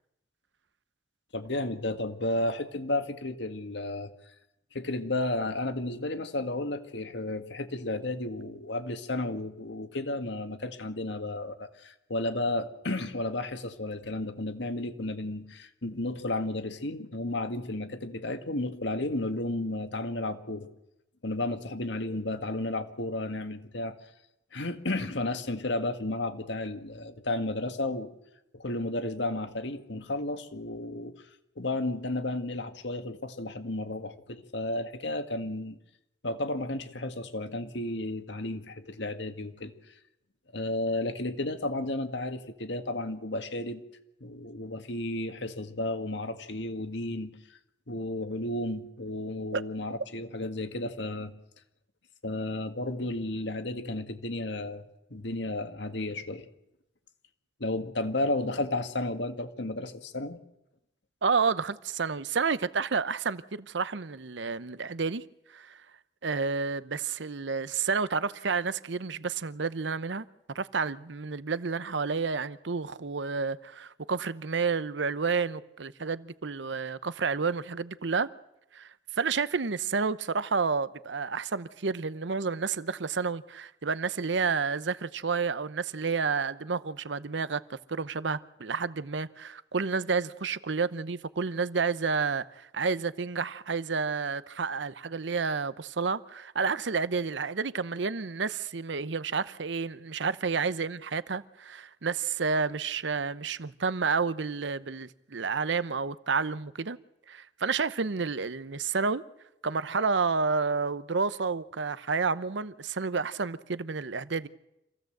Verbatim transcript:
طب جامد ده. طب آه، حته بقى فكره ال فكره بقى، انا بالنسبه لي مثلا لو اقول لك في ح- في حته الاعدادي و- وقبل السنه و- وكده، ما ما كانش عندنا بقى ولا بقى ولا بقى حصص ولا الكلام ده. كنا بنعمل ايه؟ كنا بن ندخل على المدرسين، هم قاعدين في المكاتب بتاعتهم، ندخل عليهم نقول لهم تعالوا نلعب كوره. كنا بقى متصاحبين عليهم بقى، تعالوا نلعب كوره نعمل بتاع. فنقسم فرقة بقى في الملعب بتاع ال- بتاع المدرسة، و... وكل مدرس بقى مع فريق، ونخلص و... وبقى ندنا بقى نلعب شوية في الفصل لحد ما نروح وكده. فالحكاية كان يعتبر ما كانش في حصص ولا كان في تعليم في حتة الإعدادي وكده. آه لكن الابتدائي طبعا زي ما أنت عارف، الابتدائي طبعا بيبقى شادد، وبيبقى فيه حصص بقى وما أعرفش إيه ودين وعلوم وما أعرفش إيه وحاجات زي كده. ف فبرضه الإعدادي كانت الدنيا الدنيا عادية شوية. لو طب بقى لو دخلت على الثانوي بقى، أنت رحت المدرسة في الثانوي؟ اه اه دخلت الثانوي. الثانوي كانت احلى احسن بكتير بصراحه من ال... من الاعدادي. آه بس ال- الثانوي اتعرفت فيها على ناس كتير، مش بس من البلد اللي انا منها، اتعرفت على من البلاد اللي انا حواليا، يعني طوخ و... وكفر الجمال وعلوان والحاجات دي كل كفر علوان والحاجات دي كلها. فانا شايف ان الثانوي بصراحه بيبقى احسن بكتير، لان معظم الناس اللي داخله ثانوي تبقى الناس اللي هي ذاكرت شويه، او الناس اللي هي دماغهم شبه دماغك، تفكيرهم شبه لحد ما. كل الناس دي عايزه تخش كليات نظيفه، كل الناس دي عايزه عايزه تنجح، عايزه تحقق الحاجه اللي هي بصلها. على عكس الاعدادي، الاعدادي كان مليان ناس م- هي مش عارفه ايه، مش عارفه هي عايزه ايه من حياتها. ناس آه، مش آه، مش مهتمه قوي بال بالعلام او التعلم وكده. فانا شايف ان ال- ان الثانوي كمرحله ودراسه وكحياه عموما، الثانوي بقى احسن بكتير من الاعدادي.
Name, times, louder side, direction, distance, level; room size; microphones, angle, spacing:
voice 1, 1.3-4.1 4.7-20.7 21.2-24.0 24.5-28.1 28.5-31.2 31.6-35.8 36.2-39.7 40.5-43.8 44.2-47.3 47.9-51.3 52.2-54.8 55.1-56.5 57.6-60.4, left 2 dB, 70° left, 1.8 m, -33 dB
voice 2, 61.2-65.2 65.5-65.8 66.2-70.2 70.5-78.3 78.7-78.9 79.2-107.0 107.3-109.2 109.6-114.5, right 5 dB, 75° right, 0.8 m, -30 dB
26.5 x 16.0 x 7.9 m
head